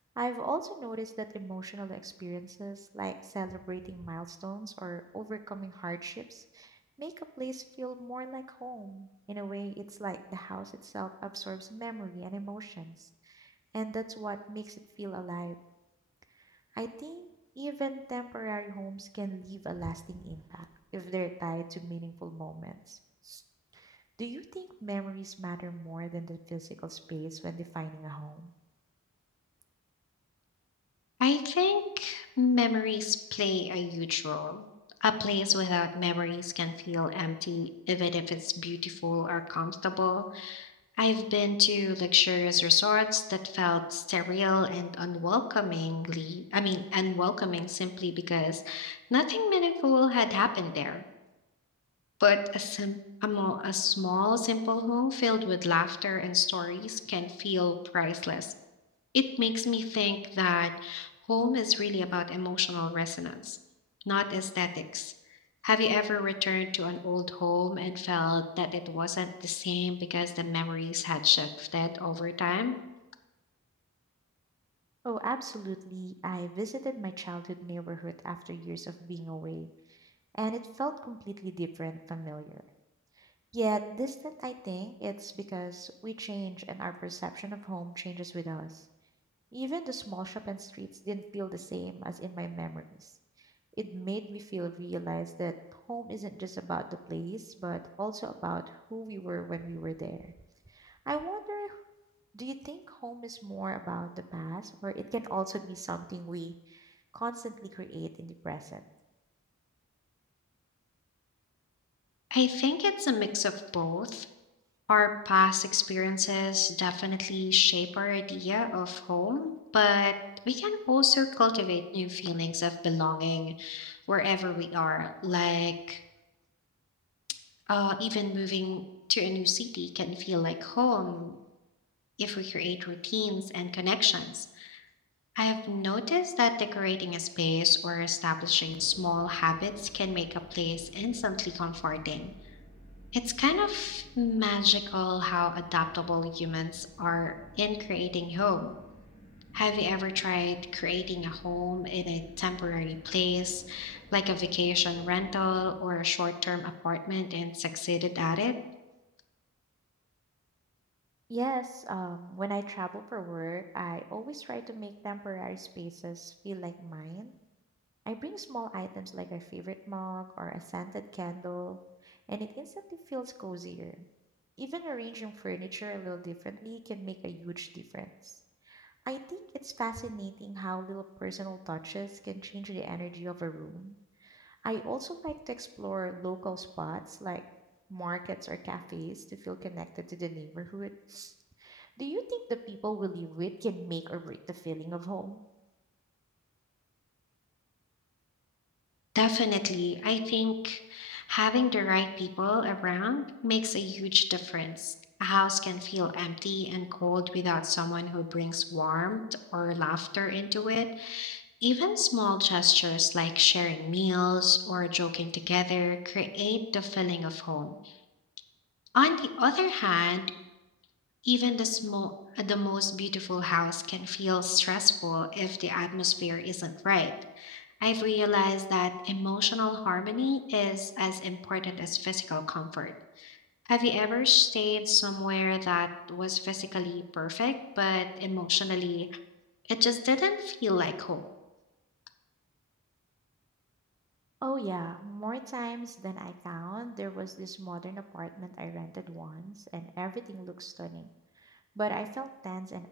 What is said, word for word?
I've also noticed that emotional experiences like celebrating milestones or overcoming hardships make a place feel more like home. In a way, it's like the house itself absorbs memory and emotions, and that's what makes it feel alive. I think even temporary homes can leave a lasting impact if they're tied to meaningful moments. Do you think memories matter more than the physical space when defining a home? I think memories play a huge role. A place without memories can feel empty, even if it's beautiful or comfortable. I've been to luxurious resorts that felt sterile and unwelcomingly, I mean, unwelcoming simply because nothing meaningful had happened there. But a, sim- a, mo- a small, simple home filled with laughter and stories can feel priceless. It makes me think that home is really about emotional resonance, not aesthetics. Have you ever returned to an old home and felt that it wasn't the same because the memories had shifted over time? Oh, absolutely. I visited my childhood neighborhood after years of being away, and it felt completely different, familiar. Yet distant, I think it's because we change and our perception of home changes with us. Even the small shop and streets didn't feel the same as in my memories. It made me feel realize that home isn't just about the place, but also about who we were when we were there. I wonder, do you think home is more about the past, or it can also be something we constantly create in the present? I think it's a mix of both. Our past experiences definitely shape our idea of home, but we can also cultivate new feelings of belonging wherever we are. Like, uh, even moving to a new city can feel like home if we create routines and connections. I have noticed that decorating a space or establishing small habits can make a place instantly comforting. It's kind of magical how adaptable humans are in creating home. Have you ever tried creating a home in a temporary place, like a vacation rental or a short term apartment, and succeeded at it? Yes, um, when I travel for work, I always try to make temporary spaces feel like mine. I bring small items like a favorite mug or a scented candle, and it instantly feels cozier. Even arranging furniture a little differently can make a huge difference. I think it's fascinating how little personal touches can change the energy of a room. I also like to explore local spots like markets or cafes to feel connected to the neighborhood. Do you think the people we live with can make or break the feeling of home? Definitely. I think having the right people around makes a huge difference. A house can feel empty and cold without someone who brings warmth or laughter into it. Even small gestures like sharing meals or joking together create the feeling of home. On the other hand, even the small the most beautiful house can feel stressful if the atmosphere isn't right. I've realized that emotional harmony is as important as physical comfort. Have you ever stayed somewhere that was physically perfect but emotionally it just didn't feel like home? Oh, yeah, more times than I count. There was this modern apartment I rented once, and everything looked stunning. But I felt tense and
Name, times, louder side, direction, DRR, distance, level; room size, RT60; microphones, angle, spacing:
voice 1, 0.2-15.6 16.4-17.3 17.6-23.0 23.2-23.4 23.7-28.5 43.5-43.6 50.4-50.5 75.0-80.1 80.4-82.6 83.2-88.9 89.5-93.1 93.4-93.5 93.8-100.3 100.7-101.8 102.3-108.8 161.3-167.3 168.1-174.1 174.6-178.4 178.7-187.4 187.9-191.3 191.6-195.4 244.4-251.1 251.4-252.9, right 2 dB, 15° right, 10 dB, 0.4 m, -38 dB
voice 2, 31.2-34.7 35.0-40.7 41.0-51.0 52.2-58.5 59.1-63.6 64.1-65.1 65.6-72.8 112.3-114.3 114.9-120.1 120.5-126.0 127.7-128.8 129.1-131.4 132.2-134.8 135.4-142.3 143.1-148.7 149.5-158.5 199.1-204.9 205.2-209.2 209.5-217.9 218.9-220.3 221.2-227.1 227.4-232.9 233.2-233.4 233.7-239.1 239.7-241.3, left 6 dB, 65° left, 11 dB, 0.6 m, -29 dB
sound 1, 138.6-155.7, equal, 35° left, 1.6 m, -52 dB
8.2 x 5.0 x 7.0 m, 1.0 s
head